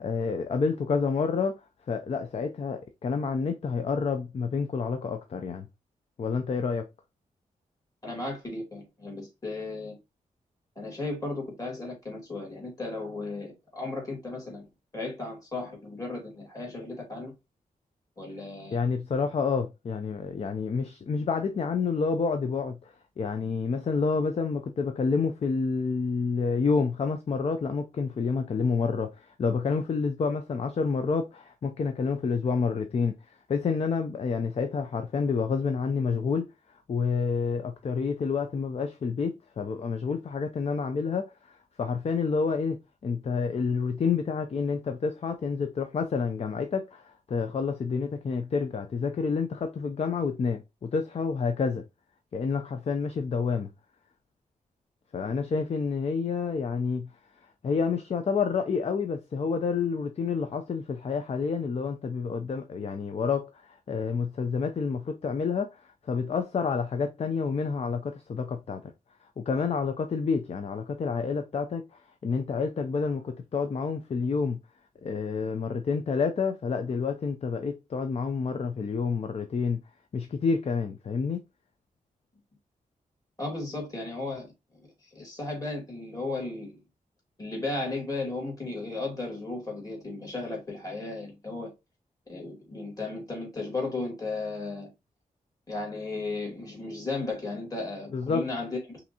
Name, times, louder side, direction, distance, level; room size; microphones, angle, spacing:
voice 1, 0.0-5.7 6.2-6.9 18.7-36.5 36.9-42.8 43.0-51.8 52.3-53.7 55.1-57.1 57.6-68.9 69.4-71.8 72.2-74.6 75.0-79.8 80.1-81.4 98.1-98.4, left 5 dB, 45° left, 0.5 m, -29 dB
voice 2, 8.0-10.0 10.8-14.7 14.9-17.3 18.2-18.8 83.4-84.5 85.1-86.8 87.4-91.7 92.3-94.9 95.7-99.0, left 2 dB, 25° left, 2.7 m, -35 dB
5.6 x 2.7 x 2.8 m
wide cardioid pair, 125°, 14 cm